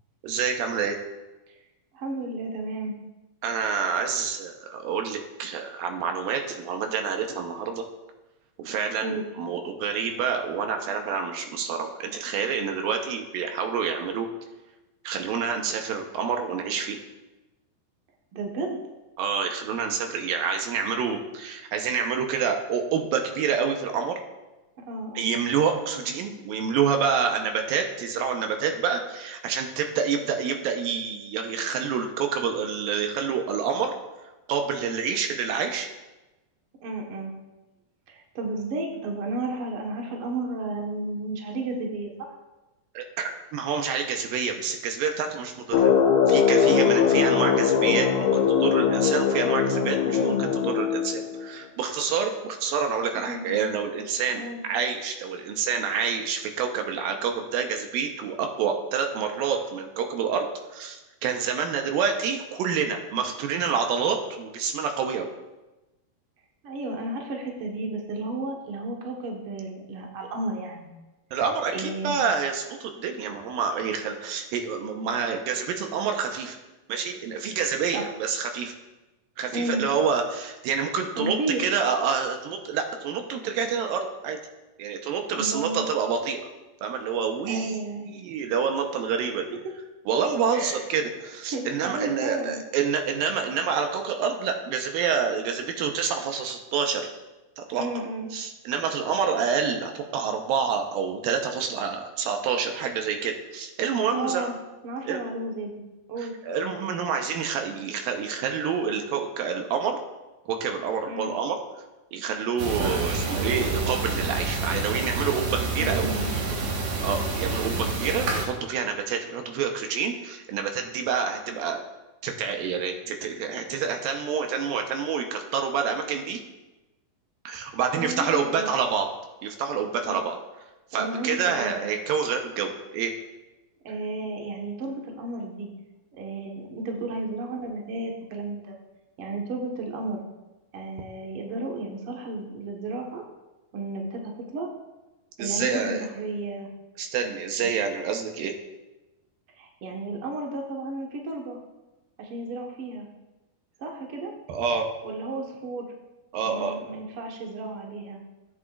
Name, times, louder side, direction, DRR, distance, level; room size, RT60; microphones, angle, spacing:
voice 1, 0.2-1.0 3.4-7.8 8.6-14.3 15.0-17.0 19.2-24.2 25.2-33.9 34.5-35.9 42.9-45.9 46.3-60.5 60.7-65.3 71.3-76.6 76.9-78.7 79.4-84.4 84.8-86.4 86.8-87.8 88.1-89.6 90.1-97.1 97.6-97.8 98.3-104.5 105.1-105.2 106.2-110.0 110.5-111.6 112.1-116.2 117.0-121.8 122.2-126.4 127.5-129.1 129.4-130.4 130.9-133.1 145.4-146.1 147.0-148.5 154.5-154.9 156.3-156.8, right 6 dB, 90° right, 4 dB, 2.7 m, -28 dB
voice 2, 1.9-3.0 9.0-9.3 18.3-18.8 24.9-25.3 36.8-37.3 38.1-42.3 50.1-50.4 53.2-53.6 54.4-54.6 66.6-70.9 71.7-72.2 77.9-78.1 79.5-79.8 81.2-81.6 85.3-85.8 87.5-88.1 89.2-89.3 90.5-90.8 91.5-92.6 97.7-98.3 104.1-104.6 104.8-105.8 106.1-106.3 111.1-111.4 114.4-114.5 115.5-116.6 127.9-128.7 130.1-130.2 130.9-131.8 133.8-135.7 136.2-138.8 139.2-140.2 140.7-143.2 143.7-144.7 145.4-146.7 147.6-147.7 149.6-151.6 152.2-153.1 153.8-154.3 155.0-155.9 156.4-158.2, right 2 dB, 55° right, 0 dB, 1.9 m, -33 dB
sound 1, 45.7-51.5, left 7 dB, 80° left, 2.5 m, -21 dB
sound 2, 112.6-118.5, right 3 dB, 70° right, 3.0 m, -28 dB
17.5 x 8.5 x 2.5 m, 1.1 s
omnidirectional pair, 4.1 m